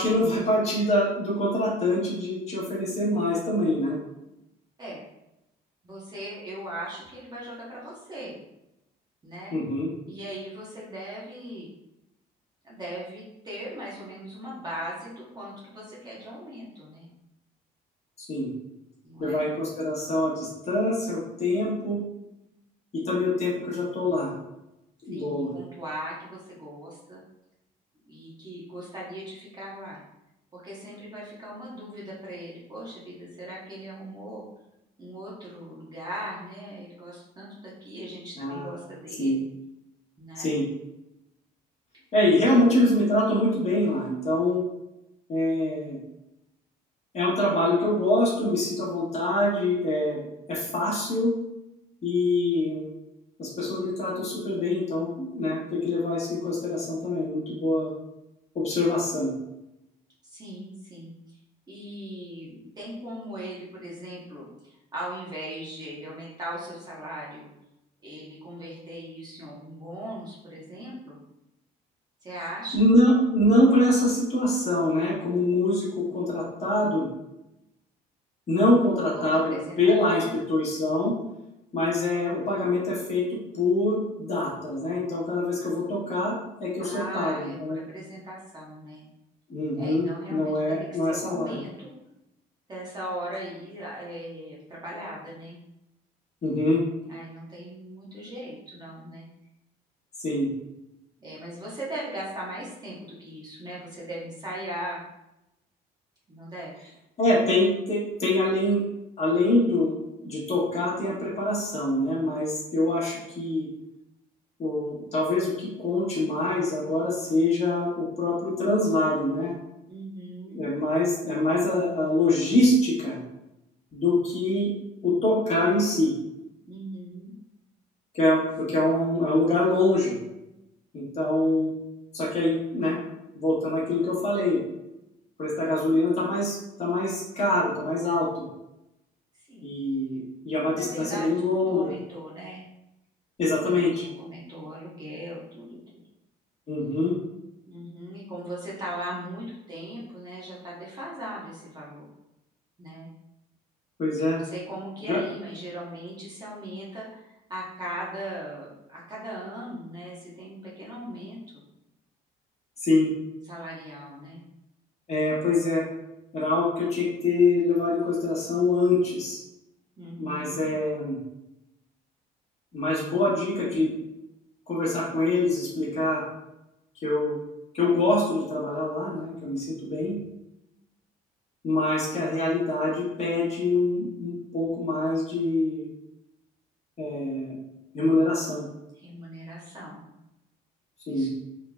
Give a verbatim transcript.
Que não vai partir da do contratante de te oferecer mais também, né. Uhum. Sim. Não é? Levar em consideração a distância, o tempo e também o tempo que eu já estou lá. Sim, Boa. pontuar que você gosta e que gostaria de ficar lá, porque sempre vai ficar uma dúvida para ele: "Poxa vida, será que ele arrumou um outro lugar, né, ele gosta tanto daqui, a gente também Ah, gosta sim. dele", né. Sim. É, e realmente eles me tratam muito bem lá, então, eh é um trabalho que eu gosto, me sinto à vontade, é é fácil e as pessoas me tratam super bem, então, né, tem que levar isso em consideração também, muito boa observação. Sim, sim. E tem como ele, por exemplo, ao invés de ele aumentar o seu salário, ele converter isso em algum bônus, por exemplo? Você acha? Não, não para essa situação, né, como músico contratado não Como contratado pela representante? instituição, mas, eh, o pagamento é feito por datas, né, então cada vez que eu vou tocar, é que eu sou Ah, pago, é então por é apresentação, né. É, Uhum. então Não realmente é teria que não é ser um salário. aumento dessa hora aí, a eh, trabalhada, né. Uhum. Aí não tem muito jeito não, né. Sim. É, mas você deve gastar mais tempo do que isso, né, você deve ensaiar. Não deve? É, tem tem tem além além do de tocar, tem a preparação, né, mas eu acho que o talvez o que conte mais agora seja o próprio translado, né. Uhum. É mais é mais a a logística do que o tocar em si. Uhum. Que é porque é um é um lugar longe, então só que aí, né, voltando àquilo que eu falei, o preço da gasolina está mais está mais caro, está mais alto. Sim. E e é uma Na distância bem verdade tudo longa. aumentou, né. Exatamente. Tudo aumentou, aluguel, tudo, tudo. Uhum. Uhum. E como você está lá há muito tempo, né, já está defasado esse valor, né. Pois Eu é. não sei como que é Já aí, mas geralmente se aumenta a cada a cada ano, né, você tem um pequeno aumento Sim. salarial, né. É, pois é. Era algo que eu tinha que ter levado em consideração antes, mas, Uhum. eh mas boa dica de conversar com eles, explicar que eu que eu gosto de trabalhar lá, né, que eu me sinto bem mas que a realidade pede um um pouco mais de, eh, remuneração. Remuneração. Sim.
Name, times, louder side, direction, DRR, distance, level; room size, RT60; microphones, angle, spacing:
voice 1, 0.0-4.0 9.5-9.9 18.2-18.5 19.2-22.0 22.9-24.3 25.1-25.5 38.4-38.7 39.2-39.4 40.4-40.6 42.1-44.6 45.3-46.0 47.1-50.2 50.5-51.3 52.0-52.8 53.4-57.9 58.5-59.3 72.7-77.1 78.5-81.1 81.7-86.3 86.6-87.8 89.5-91.6 96.4-96.8 100.2-100.5 107.2-108.8 109.2-110.0 110.2-113.7 114.6-119.5 120.4-123.2 123.9-124.7 125.0-126.1 128.1-130.2 130.9-131.7 132.1-133.0 133.3-134.6 135.4-138.5 139.6-141.9 143.4-144.0 146.7-147.2 154.0-154.4 155.0-155.2 162.8-163.1 165.1-165.8 166.3-169.4 170.2-171.2 172.7-173.9 174.7-176.2 177.0-177.4 177.7-180.2 181.6-185.9 187.0-187.5 187.9-188.7 191.1-191.3, left 2 dB, 40° left, -5 dB, 1.4 m, -25 dB
voice 2, 5.8-8.4 9.2-9.6 10.0-11.7 12.6-17.1 19.0-19.5 25.1-27.2 28.1-30.0 30.5-34.4 35.0-39.4 40.2-40.5 42.5-42.6 60.2-61.4 61.7-67.5 68.0-71.2 72.2-72.8 79.1-80.4 86.8-89.1 89.8-91.9 92.7-95.6 97.0-99.2 101.2-105.0 106.3-106.9 119.9-120.6 126.6-127.3 128.7-128.8 139.4-139.7 140.7-142.6 143.6-145.8 147.7-152.1 152.8-153.1 154.2-161.6 163.4-164.4 170.0-170.7 188.9-190.0 191.1-191.3, right 1 dB, 25° right, -6 dB, 1.2 m, -39 dB
3.7 x 3.3 x 2.4 m, 0.89 s
cardioid pair, 110°, 17 cm